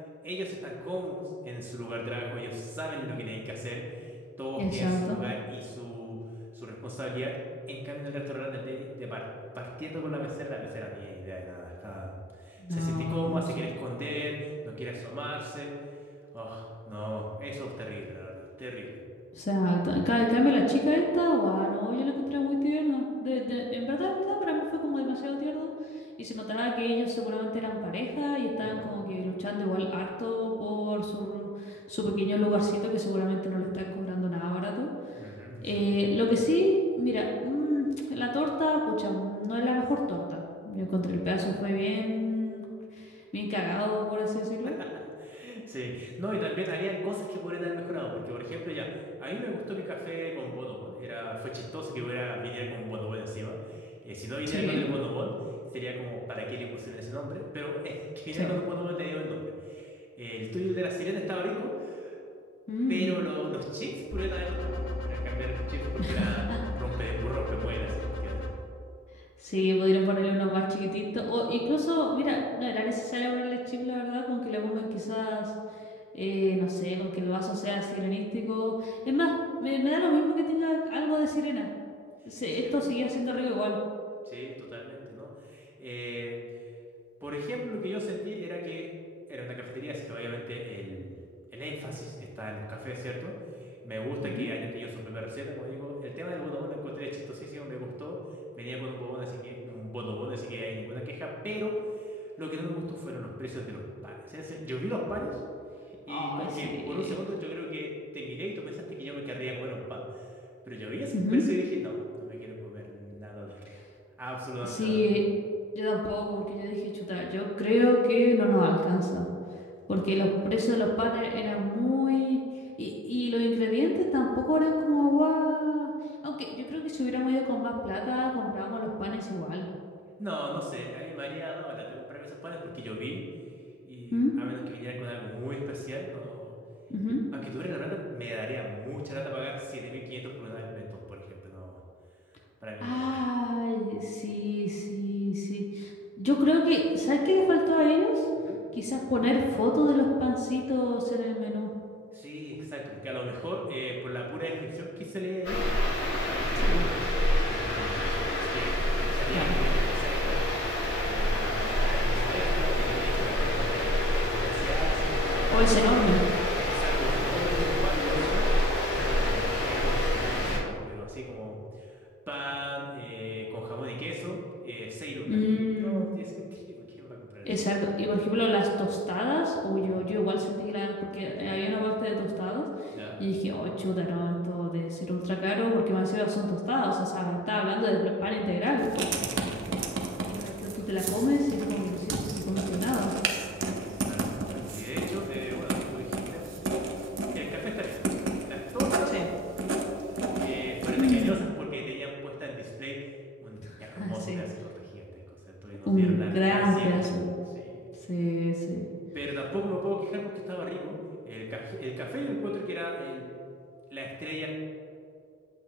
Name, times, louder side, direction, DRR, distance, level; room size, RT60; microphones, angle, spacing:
voice 1, 0.2-6.2 6.5-7.3 7.7-9.2 9.5-15.7 16.3-19.0 28.6-28.9 35.1-36.1 44.7-44.9 45.2-48.9 49.2-62.2 62.9-68.4 82.6-83.0 84.2-86.4 87.2-88.9 89.3-91.2 91.5-98.2 98.6-105.4 105.8-110.3 110.6-113.8 114.2-115.0 130.2-133.2 133.8-136.5 137.3-141.8 142.6-143.2 148.5-148.6 152.1-155.6 156.0-160.5 161.0-165.7 166.6-168.4 168.9-172.0 172.3-175.3 175.7-177.5 179.9-180.1 182.9-183.2 189.2-189.5 193.5-196.5 197.3-198.0 198.4-199.2 200.4-203.1 203.4-206.9 207.5-207.9 209.1-211.0 211.2-213.2 213.9-214.5, equal, 10° right, -3 dB, 0.9 m, -37 dB
voice 2, 4.6-5.2 12.6-13.4 19.3-25.7 26.2-34.9 35.6-42.6 43.3-44.8 54.5-54.8 58.4-58.5 62.7-63.1 66.0-66.6 69.4-75.5 76.1-79.3 79.6-81.7 82.3-83.8 94.2-94.5 106.1-107.1 111.1-111.4 114.6-115.2 115.8-119.3 119.9-122.4 122.8-125.9 126.2-129.7 134.1-134.3 136.9-137.2 142.8-148.3 148.7-151.7 156.6-156.8 159.3-159.5 165.5-166.2 175.3-176.0 177.4-188.9 190.3-192.2 192.5-193.1 199.1-199.3 201.0-201.3 203.6-204.4 205.9-207.4 208.1-208.9, left 1 dB, 35° left, 0 dB, 0.6 m, -28 dB
sound 1, 64.1-68.5, left 1 dB, 90° left, 0.8 m, -34 dB
sound 2, 155.4-170.6, left 1 dB, 60° left, 1.3 m, -27 dB
Writing, 188.8-201.3, right 2 dB, 85° right, 0.7 m, -33 dB
8.3 x 8.1 x 2.2 m, 2.5 s
head